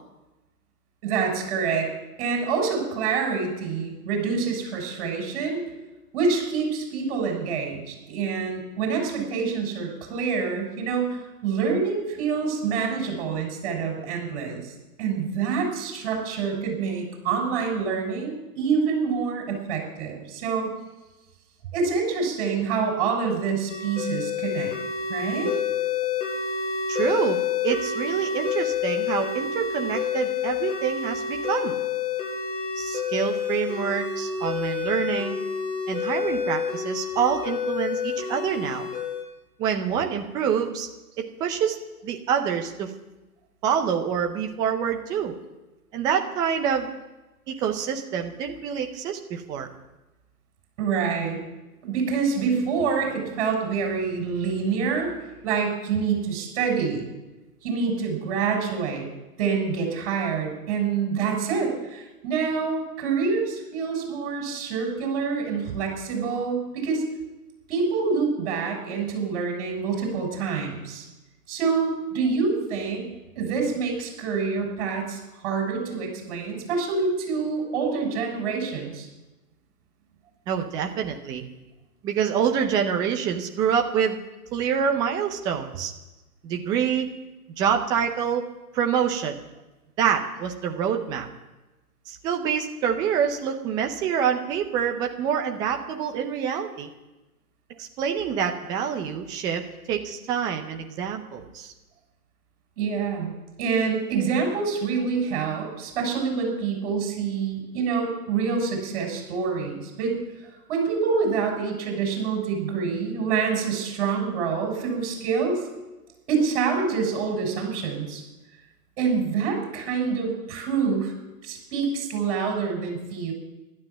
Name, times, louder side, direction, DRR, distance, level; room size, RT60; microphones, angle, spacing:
voice 1, 1.0-1.9 2.2-5.6 6.1-14.7 15.0-20.7 21.7-24.7 25.1-25.6 50.8-51.4 51.8-55.1 55.4-57.1 57.6-59.1 59.4-67.0 67.7-71.0 71.5-73.0 73.4-79.1 102.8-110.2 110.7-115.6 116.3-118.2 119.0-121.1 121.4-123.3, right 5 dB, 40° right, 2 dB, 6.9 m, -26 dB
sound 1, 23.7-39.2, left 6 dB, 55° left, 5.8 m, -28 dB
voice 2, 26.9-31.7 32.8-35.4 35.9-38.9 39.6-40.9 41.2-41.8 42.0-42.9 43.6-45.3 45.9-46.9 47.5-49.7 80.5-81.4 82.0-84.2 84.5-85.9 86.4-87.1 87.6-88.4 88.7-89.4 90.0-91.3 92.1-96.9 97.8-101.7, right 8 dB, 10° right, 4 dB, 0.6 m, -26 dB
15.0 x 12.0 x 7.5 m, 1.1 s
hypercardioid pair, 135°, 46 cm